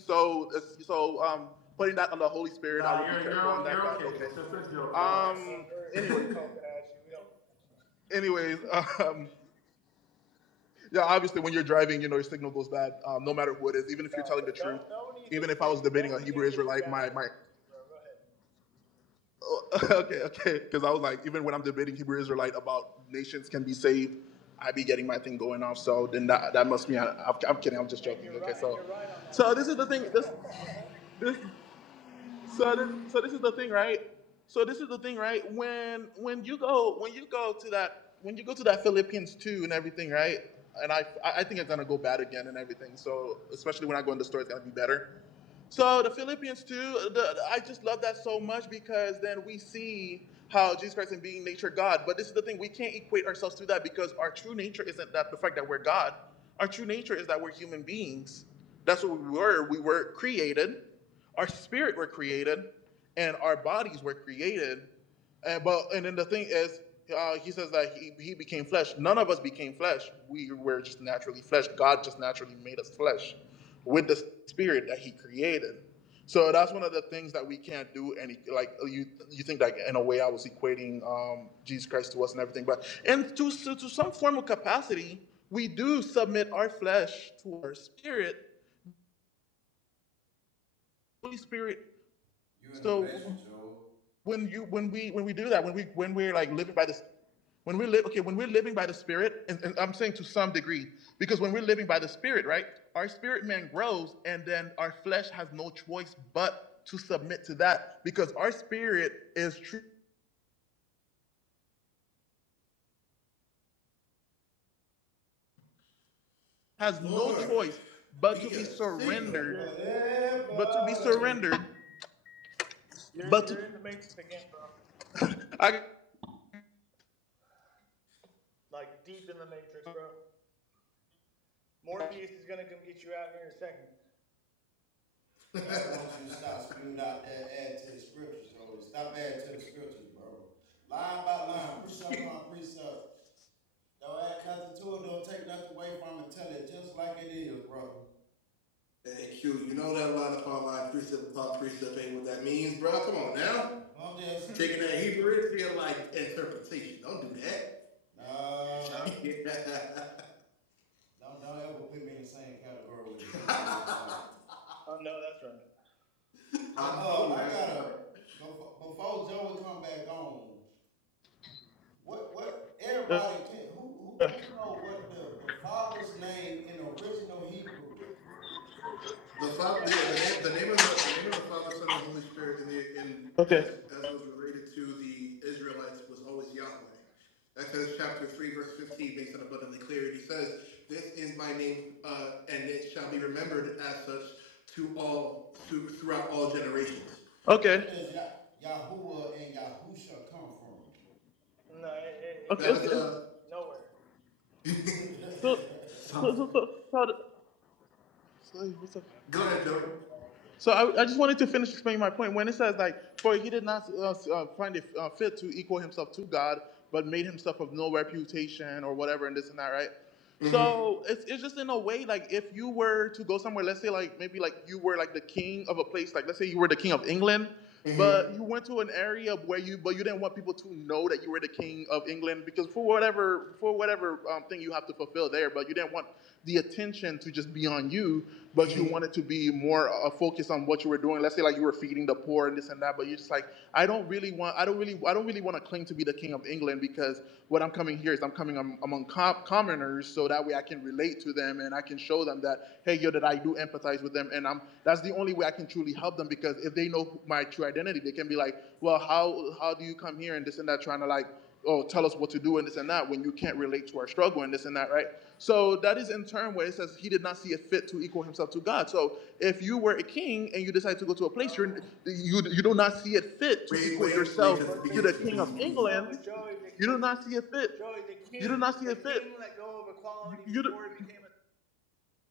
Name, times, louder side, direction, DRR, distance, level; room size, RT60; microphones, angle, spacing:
voice 1, 0.0-1.5 1.8-4.0 4.9-5.6 5.9-6.3 8.1-9.3 10.8-14.8 15.3-17.3 19.4-22.8 23.1-24.1 24.6-28.8 29.3-30.2 30.5-30.8 31.2-34.0 34.5-37.9 38.2-40.4 40.7-45.0 45.7-50.2 50.5-56.1 56.6-58.4 58.8-60.8 61.3-62.6 63.2-64.8 65.4-66.7 67.1-73.3 73.8-74.2 74.5-75.8 76.3-85.2 85.5-88.3 88.9-89.0 91.2-91.8 92.8-93.4 94.3-97.0 97.7-100.9 101.2-102.6 102.9-106.5 106.9-107.8 108.0-109.1 109.4-109.8 116.8-117.7 118.1-119.5 120.8-123.6 125.1-125.8 129.9-130.0 132.0-132.1 171.4-171.6 173.1-173.2 174.2-174.5 175.5-175.6 177.7-179.6 179.9-180.4 180.8-181.4 181.9-182.1 182.4-182.5 183.4-183.7 184.0-184.1 197.4-197.9 202.5-203.0 205.4-205.6 206.2-206.7 206.9-207.1 208.5-209.2 210.2-210.3 210.6-216.6 216.9-219.9 220.5-227.5 228.0-234.8 235.1-236.0 236.4-247.2 247.5-252.6 252.9-254.6 254.8-258.5 258.8-261.3 261.6-265.1 265.4-269.1 269.4-271.7 272.1-273.6 274.0-274.6 275.0-276.1 276.8-277.7 278.4-279.2 280.3-280.7, left 10 dB, 30° left, 14 dB, 0.4 m, -30 dB
voice 2, 2.8-5.2 5.9-6.4 117.0-117.5 118.3-118.6 119.0-119.3 135.5-136.4 142.1-142.2 149.0-153.7 154.5-157.6 158.8-158.9 159.2-160.0 163.2-164.2 164.5-164.8 166.3-167.9 168.3-168.4 179.4-183.6 183.9-186.9 187.6-197.2 202.6-203.1 204.6-205.0 205.4-205.6 206.0-206.2 209.3-209.9 220.4-220.7 227.8-228.2 238.6-238.8 273.7-275.8 278.4-278.5, left 6 dB, 50° left, 0 dB, 2.8 m, -34 dB
voice 3, 4.9-6.1 6.3-7.3 7.7-7.8 14.1-17.0 17.7-18.2 28.0-29.7 30.0-30.9 119.1-119.7 123.1-124.7 127.5-127.8 128.7-130.2 131.8-133.9 154.5-154.7 158.6-159.1 164.9-165.6 179.8-179.9 201.7-203.0 203.5-203.9 271.4-271.9 274.1-274.2 274.7-275.5 275.8-277.0 277.8-281.3, right 3 dB, 15° right, 5 dB, 1.5 m, -43 dB
voice 4, 92.6-93.8 119.5-121.3 135.6-140.4 140.8-143.0 144.0-148.0 153.9-154.5 158.1-159.1 161.2-164.2 166.8-167.9 168.3-170.5 172.0-178.0 197.7-198.2 198.6-200.9 204.9-205.8, right 3 dB, 45° right, -1 dB, 3.4 m, -39 dB
17.0 x 8.9 x 2.2 m, 0.73 s
figure-of-eight pair, 90°, 0 cm